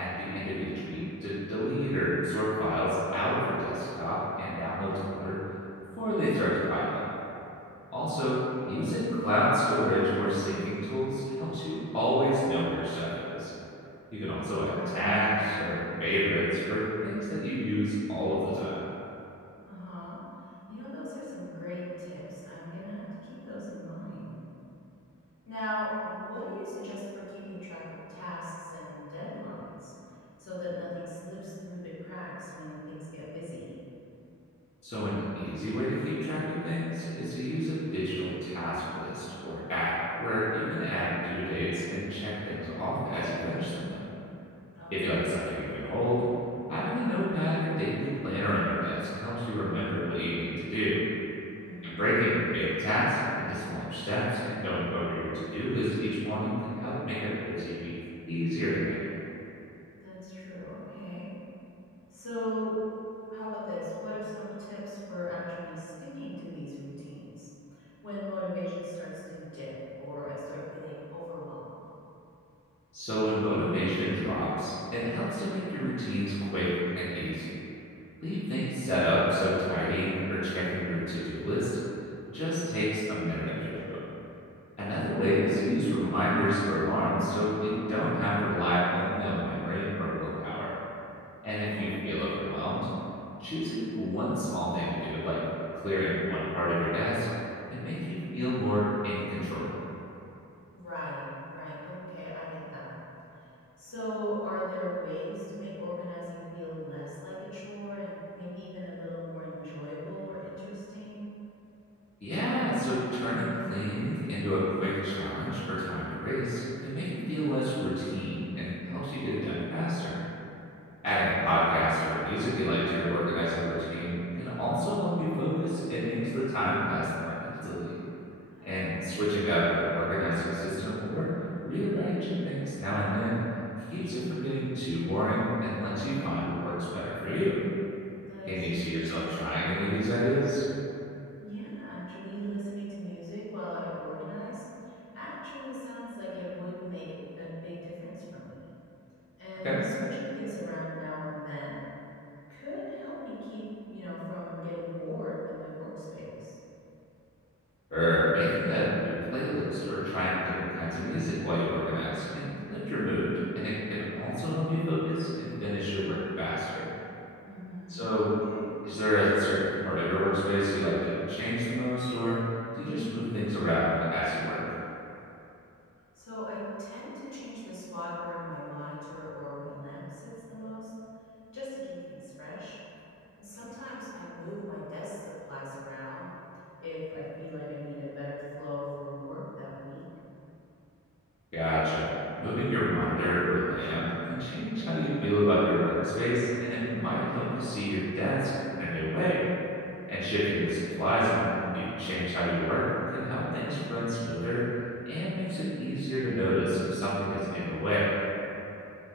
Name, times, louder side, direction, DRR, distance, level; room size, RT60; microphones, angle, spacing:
voice 1, 0.0-5.4 6.0-7.1 7.9-8.4 8.6-13.5 14.1-18.8 34.8-44.1 44.9-46.3 46.7-51.0 51.8-57.9 58.3-59.1 72.9-77.6 78.2-81.7 82.3-84.0 84.8-90.7 91.4-92.9 93.4-95.4 95.7-97.2 97.7-99.8 112.2-120.2 121.0-128.0 128.7-131.3 131.6-133.4 133.9-137.6 138.4-140.6 149.6-149.8 157.9-166.9 167.9-168.3 168.8-172.4 172.7-174.6 191.5-192.1 192.4-199.4 200.1-204.7 205.1-208.1, equal, 30° left, -13 dB, 0.4 m, -29 dB
voice 2, 0.6-1.1 8.1-8.9 14.7-15.4 19.6-24.4 25.4-29.9 30.4-33.8 44.7-46.4 51.6-52.3 60.0-61.3 62.1-62.7 63.3-71.8 78.3-78.9 84.8-85.6 91.6-92.7 97.8-98.3 100.7-102.9 103.8-111.3 119.2-119.8 121.0-121.5 128.5-129.6 136.0-136.5 138.3-139.4 141.4-148.6 149.4-149.7 150.1-151.9 152.5-153.6 153.9-156.6 167.4-168.7 176.1-180.9 181.5-182.8 183.4-186.3 186.8-190.0 200.5-201.0 203.6-204.1, left 1 dB, 60° left, -10 dB, 0.8 m, -39 dB
2.1 x 2.0 x 2.8 m, 2.8 s
head